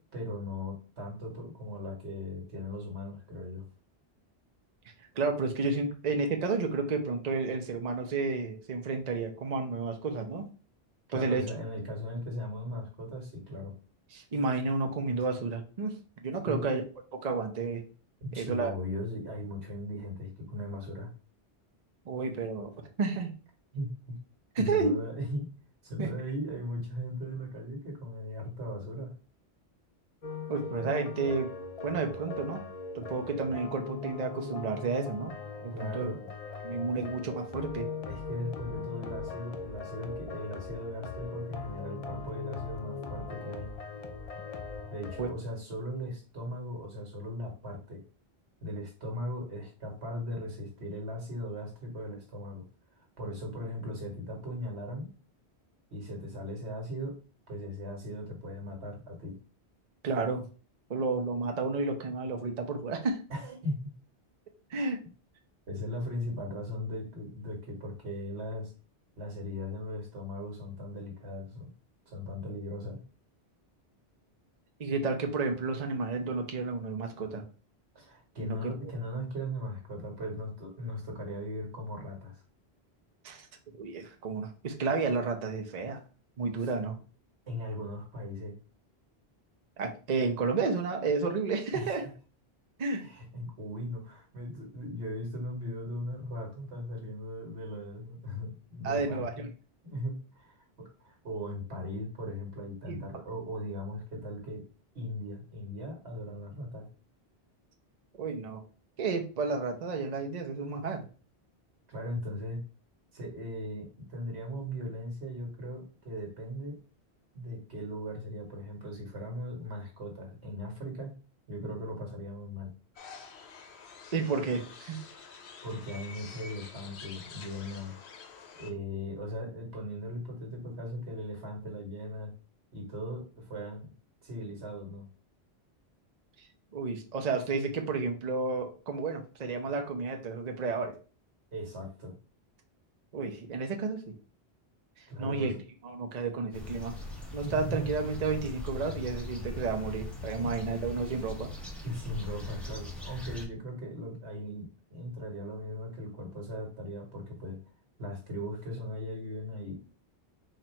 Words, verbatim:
pero no tanto por- como la que tienen los humanos, creo yo. Claro, pero es que yo sí- en este caso yo creo que de pronto el, el ser humano se, se enfrentaría como a nuevas cosas, ¿no? Pues el Claro, o sea, hecho, en el caso en el que seamos mascotas, sí, claro. imagina uno comiendo basura. Mm, Yo no creo que haya cuerpo que aguante eso, Sí, la... obvio, sí, hay mucho indigente que come basura. Uy, pero... Y solo de ahí, solo de ahí hay mucha gente de la calle que come harta basura. Pues por esa gente, bueno, de pronto, ¿no? Supongo que también el cuerpo tiende a acostumbrarse a eso, ¿no? De pronto Claro, mi inmune es mucho más fuerte. es que después de todo el ácido, el ácido, que, el ácido gástrico que genera el cuerpo es el ácido más fuerte que hay. De hecho, o Pues, sea, solo el estómago, o sea, solo la parte del estómago es capaz de resistir el ácido gástrico del estómago. Por eso, por ejemplo, si a ti te apuñalaran y se te sale ese ácido, pues ese ácido te puede matar a ti. claro, lo, lo mata uno y lo quema, lo frita por fuera. Esa es la principal razón de, que de que por qué las, las heridas en los estómagos son tan delicadas, son, son tan peligrosas. ¿Y qué tal que, por ejemplo, los animales no lo quieren a uno de mascota? Que Sino que, no, que no nos quieran de mascota, pues nos, to- nos tocaría vivir como ratas. uy, es como una- es que la vida de las ratas es fea, muy dura, ¿no? En algunos países, Ah, eh, En Colombia es una, es horrible. en, uy, no, me- yo he visto unos videos de unas ratotas saliendo de, de la- Ah, del de Nueva parque. York. O en París, por ejemplo, hay Y, tantas, o, o digamos que tal que India, India adora las ratas. uy, no. Que para las ratas allá en la India eso es un manjar. Claro, entonces se- eh, tendríamos violencia, yo creo que depende de qué lugar sería. Por ejemplo, si fuéramos mascotas en África, yo creo que lo pasaríamos mal, ¿Y por qué? porque hay muchos elefantes, llenas. Eh, o sea, eh, poniendo el hipotético caso que el elefante, la hiena y todo fueran civilizados, ¿no? Uy, o sea, usted dice que, por ejemplo, como bueno, seríamos la comida de todos esos depredadores. Exacto, Uy, sí, en ese caso sí. No, claro, y el porque clima, uno queda con ese clima. No está tranquilamente a veinticinco grados y ya se siente que se va a morir. Ahora imagínate uno sin ropa. y sin ropa, claro. Aunque yo creo que lo- ahí entraría lo mismo que el cuerpo se adaptaría porque pues las tribus que son allá y viven ahí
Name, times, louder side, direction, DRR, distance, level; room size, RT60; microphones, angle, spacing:
voice 1, 0.1-3.7 11.1-13.7 16.4-16.6 18.2-21.1 23.7-24.2 24.6-25.5 25.8-29.1 35.7-36.3 38.1-43.7 44.9-48.0 48.6-52.6 53.2-55.1 55.9-57.2 57.5-59.4 63.3-63.9 65.7-68.7 69.2-71.7 72.1-73.0 78.0-82.4 86.6-86.7 87.5-88.6 91.7-92.0 93.0-99.5 99.8-104.7 105.0-106.9 111.9-112.6 113.1-116.8 117.3-121.1 121.5-122.7 125.6-128.0 128.6-132.3 132.7-133.9 134.2-135.1 141.5-142.1 145.1-145.6 150.4-150.5 151.8-157.6 158.0-159.7, left 1 dB, 85° right, 2 dB, 1.7 m, -38 dB
voice 2, 5.0-10.5 11.1-11.4 14.1-15.9 16.2-16.8 17.1-17.8 18.4-18.7 22.1-22.7 23.0-23.3 24.6-25.0 26.0-26.1 30.5-31.5 31.8-32.6 32.9-35.3 35.6-36.1 36.6-37.9 45.2-45.3 60.0-60.4 60.9-63.2 64.7-65.0 74.8-77.4 78.4-78.9 83.2-83.5 83.8-86.0 86.4-87.0 89.8-92.0 92.8-93.0 98.8-99.5 102.9-103.0 108.2-108.6 109.0-111.0 124.1-125.0 136.7-140.9 143.1-144.1 145.0-145.5 145.8-146.9 147.3-151.5, right 4 dB, 45° right, 4 dB, 0.7 m, -31 dB
sound 1, 30.2-45.3, left 4 dB, 45° left, 0.5 m, -40 dB
sound 2, 123.0-128.7, left 5 dB, 85° left, 0.9 m, -48 dB
sound 3, 146.5-153.4, left 2 dB, ahead, 0.9 m, -39 dB
4.3 x 2.6 x 4.3 m, 0.36 s
omnidirectional pair, 1.1 m